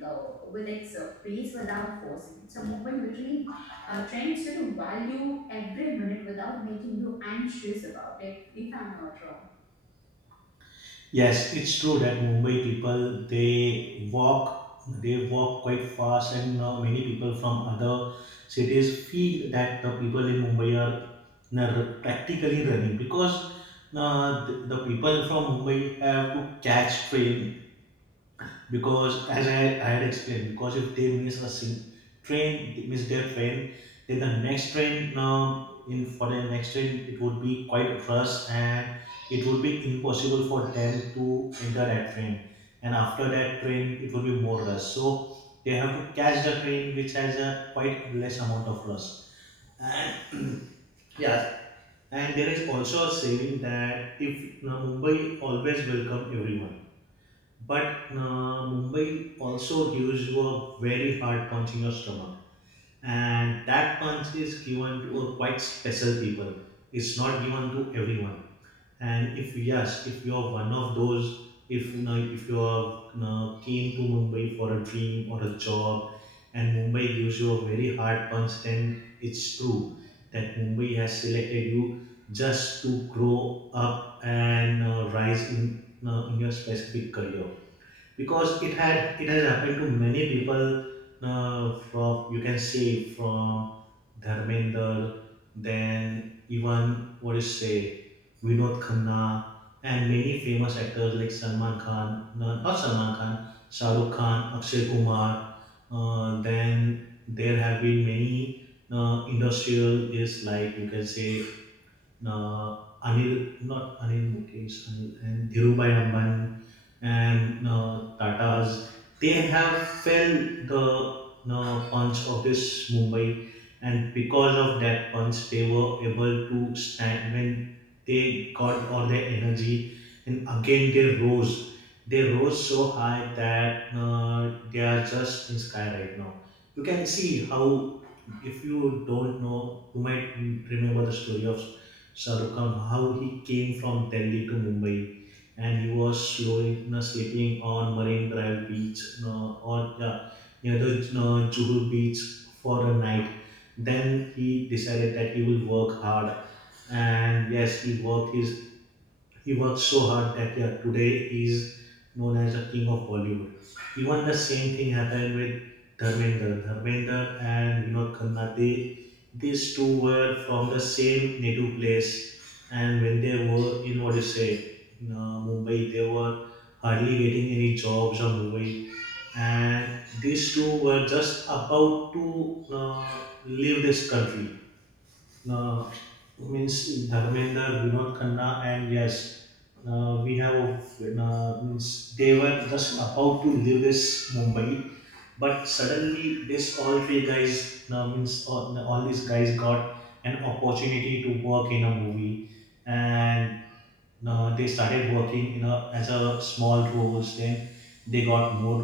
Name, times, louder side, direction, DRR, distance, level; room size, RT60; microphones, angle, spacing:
voice 1, 0.0-9.4, equal, 65° left, -2 dB, 0.6 m, -34 dB
voice 2, 3.5-3.9 10.7-14.5 14.8-21.0 21.5-27.5 28.4-31.8 32.2-42.4 42.8-45.2 45.6-49.1 49.4-49.5 49.8-50.6 51.1-51.5 52.1-56.7 57.7-62.3 63.0-66.6 66.9-68.4 69.0-71.3 71.7-76.0 76.5-79.9 80.3-81.9 82.3-85.7 86.0-87.5 87.9-90.8 91.2-93.6 94.2-95.1 95.5-96.2 96.5-97.9 98.4-99.4 99.8-103.4 103.7-105.4 105.9-107.0 107.3-108.5 108.9-111.5 112.2-112.7 113.0-116.5 117.0-121.1 121.4-127.6 128.1-131.6 132.1-136.3 136.8-145.1 145.6-152.3 152.6-158.5 159.5-161.7 162.1-165.5 166.0-168.8 169.3-174.6 175.0-176.4 176.8-184.5 185.4-186.0 186.4-189.3 189.8-199.9 200.2-202.3 202.9-203.5 204.2-208.8, right 1 dB, 55° right, -2 dB, 0.5 m, -27 dB
2.0 x 2.0 x 2.9 m, 0.89 s
head